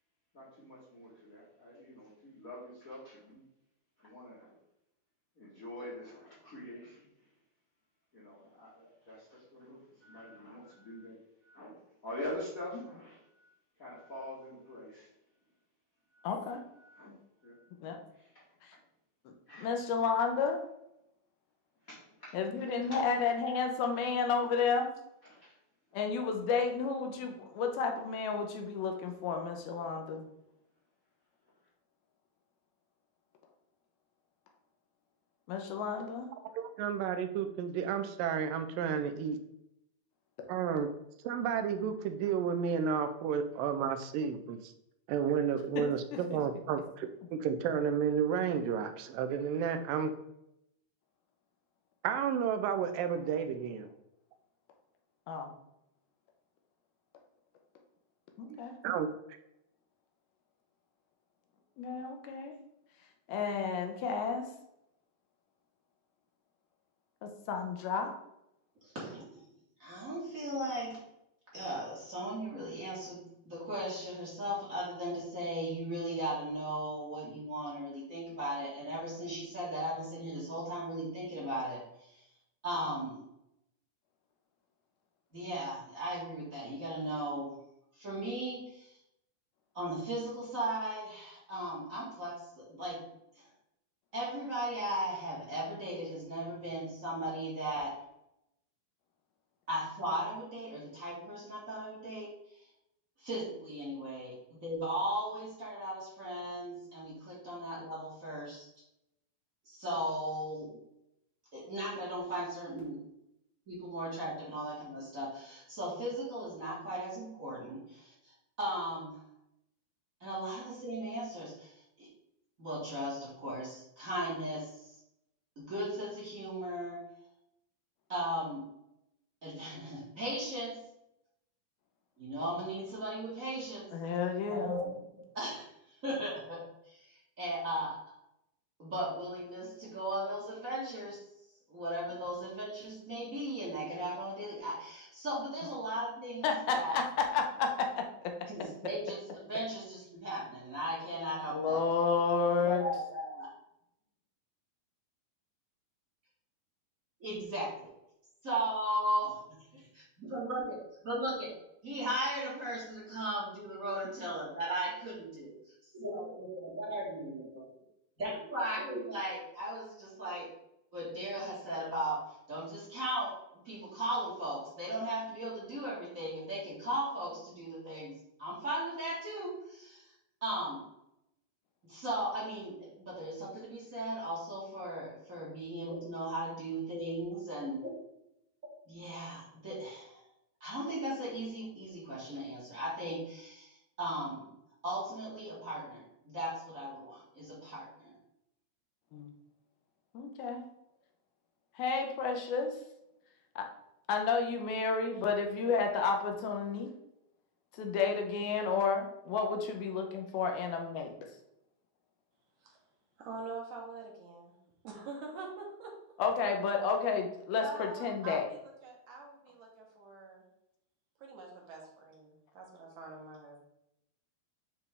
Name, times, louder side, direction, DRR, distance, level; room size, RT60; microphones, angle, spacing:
voice 1, 0.3-3.4 4.0-4.5 5.4-7.1 8.1-11.2 11.4-11.7 12.0-13.5 13.8-15.1 16.1-16.5 16.8-17.1 17.4-17.6 18.2-18.3 19.5-19.7 21.9-22.3 22.8-22.9 24.4-24.5 25.3-25.5 25.9-26.0, left 1 dB, 45° left, -7 dB, 1.0 m, -45 dB
voice 2, 16.2-16.6 17.8-18.0 19.3-20.6 22.3-24.9 25.9-30.3 35.5-36.3 45.8-45.9 55.3-55.5 58.4-58.8 61.8-62.5 63.3-64.5 67.2-68.1 133.9-134.8 146.4-148.3 151.5-152.8 199.1-199.3 200.1-200.6 201.8-202.7 203.6-203.7 204.1-206.9 207.8-211.1 216.2-218.5, left 5 dB, 85° left, 4 dB, 2.7 m, -31 dB
voice 3, 36.5-39.4 40.5-40.9 41.2-44.7 45.1-50.1 52.0-53.9 58.8-59.1, right 7 dB, 80° right, 8 dB, 2.1 m, -32 dB
voice 4, 68.9-69.4 69.8-71.0 71.5-82.1 82.6-83.2 85.3-87.5 88.0-88.9 89.7-93.0 94.1-97.9 99.7-102.3 103.2-104.3 104.6-108.7 109.6-110.7 111.5-113.0 113.7-118.3 118.6-119.2 120.2-122.1 122.6-124.8 125.5-127.0 128.1-128.6 129.4-130.8 132.2-133.9 134.5-138.0 138.8-141.2 141.7-147.0 148.5-151.8 152.6-153.5 157.2-157.7 158.4-159.3 160.2-160.8 161.0-161.5 161.8-165.4 166.0-167.6 168.2-170.5 170.9-172.2 172.5-173.3 173.6-178.1 178.4-180.1 180.4-180.8 181.8-187.9 188.9-190.2 190.6-194.5 194.8-198.1, right 1 dB, 40° right, -6 dB, 1.1 m, -37 dB
voice 5, 213.2-214.5 214.8-215.9 217.6-220.4 221.2-223.6, right 3 dB, 65° right, 0 dB, 2.1 m, -45 dB
9.1 x 3.4 x 3.4 m, 0.82 s
omnidirectional pair, 4.3 m